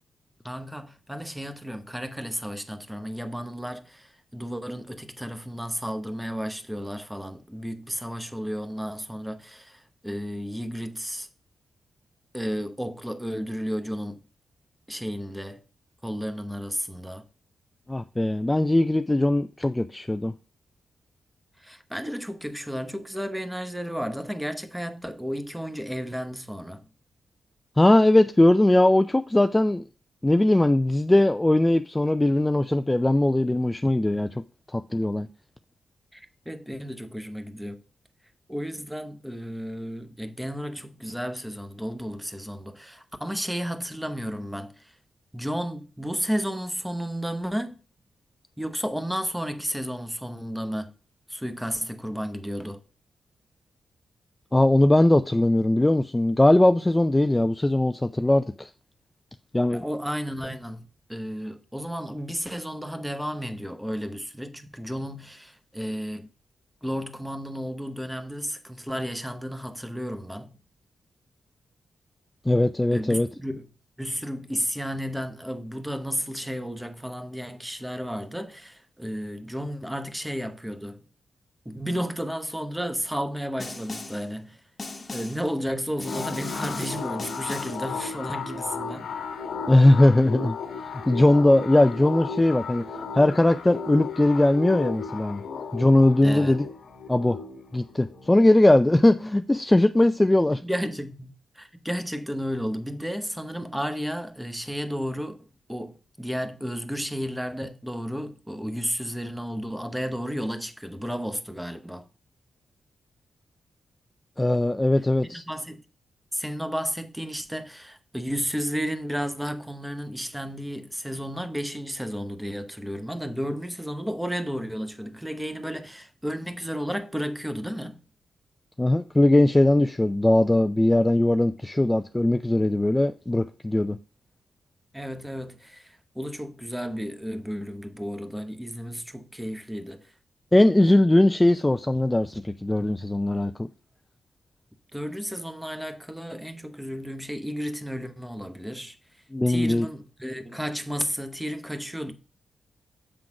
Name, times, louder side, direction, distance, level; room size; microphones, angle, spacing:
voice 1, 0.4-11.3 12.3-14.2 14.9-15.6 16.0-17.2 21.6-26.8 36.1-37.8 38.5-44.9 45.3-47.8 48.6-50.9 51.3-52.8 59.7-66.3 66.8-70.6 72.9-73.7 74.0-81.0 81.6-84.6 85.1-89.2 96.2-96.6 100.6-101.3 101.5-105.4 105.7-112.1 115.3-115.8 116.3-128.0 134.9-140.1 144.9-149.0 149.5-152.1, equal, 5° right, 0.9 m, -33 dB
voice 2, 17.9-20.3 27.8-29.8 30.2-34.4 34.7-35.3 54.5-58.7 59.5-59.8 72.5-73.3 89.7-90.6 91.1-92.8 93.1-95.4 95.7-96.7 97.1-97.4 97.7-100.6 114.4-115.4 128.8-134.0 140.5-143.7 149.3-149.9, left 1 dB, 15° left, 0.3 m, -20 dB
Snare drum, 83.6-84.3 84.8-85.5 86.0-87.9, left 3 dB, 30° left, 1.0 m, -37 dB
sound 1, 86.0-99.2, left 5 dB, 85° left, 1.3 m, -35 dB
7.6 x 3.8 x 5.9 m
cardioid pair, 85°, 0 cm